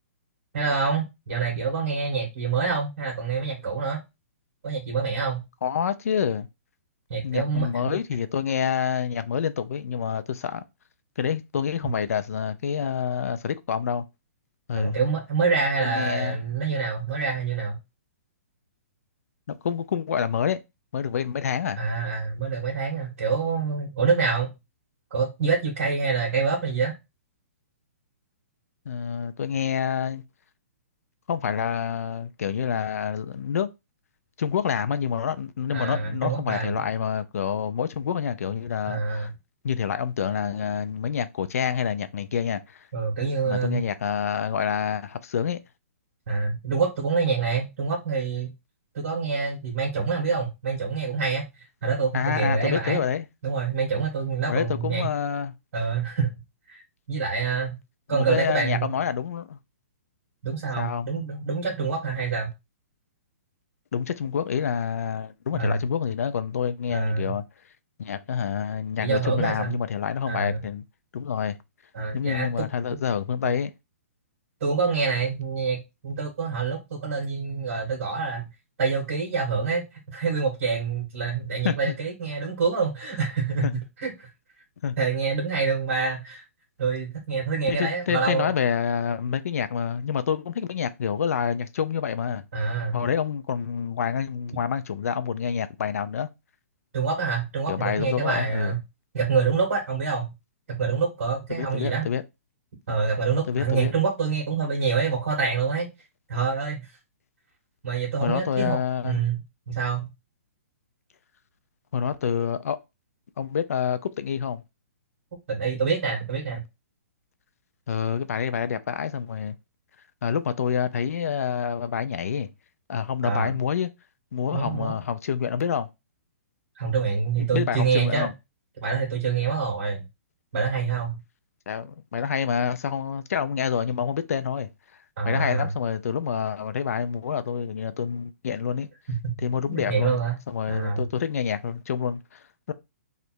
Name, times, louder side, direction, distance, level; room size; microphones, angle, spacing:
voice 1, 0.5-4.0 4.6-5.4 7.1-8.0 14.7-17.8 21.8-24.5 25.1-26.9 35.7-36.7 38.9-39.3 42.9-43.8 46.3-48.5 48.9-51.5 51.8-53.0 53.4-55.1 55.7-56.3 56.7-56.8 57.1-57.8 58.1-58.9 60.4-62.5 65.5-65.8 66.9-67.3 69.0-69.8 70.3-70.6 71.9-72.7 73.4-73.5 74.6-78.5 78.8-79.9 80.1-83.7 84.0-84.3 85.0-86.4 86.8-88.5 92.5-93.0 96.9-98.8 99.1-100.3 100.7-102.1 102.9-105.9 106.3-106.9 107.8-108.8 109.0-109.4 109.7-110.1 115.5-116.6 123.2-123.5 124.5-125.0 126.8-128.3 128.8-130.0 130.5-131.2 135.2-135.7 139.1-139.3 139.6-140.3 140.7-141.0, right 5 dB, 60° right, 1.6 m, -26 dB
voice 2, 5.6-6.5 7.2-10.6 11.2-14.1 14.7-15.0 15.8-16.4 19.5-20.6 20.9-21.8 28.9-30.2 31.3-33.7 34.4-39.3 39.6-42.9 43.5-45.6 52.1-53.3 54.5-55.5 58.1-59.6 60.8-61.1 63.9-67.4 68.0-70.8 71.1-71.6 72.1-73.7 81.6-81.9 83.6-83.8 84.8-85.0 87.7-92.4 92.9-96.3 97.7-98.8 101.5-102.2 103.5-103.9 108.2-109.2 111.9-112.8 113.4-114.6 117.9-119.5 120.2-122.5 122.9-123.9 124.3-125.9 127.4-128.3 131.7-134.7 135.2-138.9 139.4-140.2 140.5-142.7, left 7 dB, 75° left, 0.5 m, -27 dB
3.2 x 2.5 x 4.5 m
hypercardioid pair, 160°, 8 cm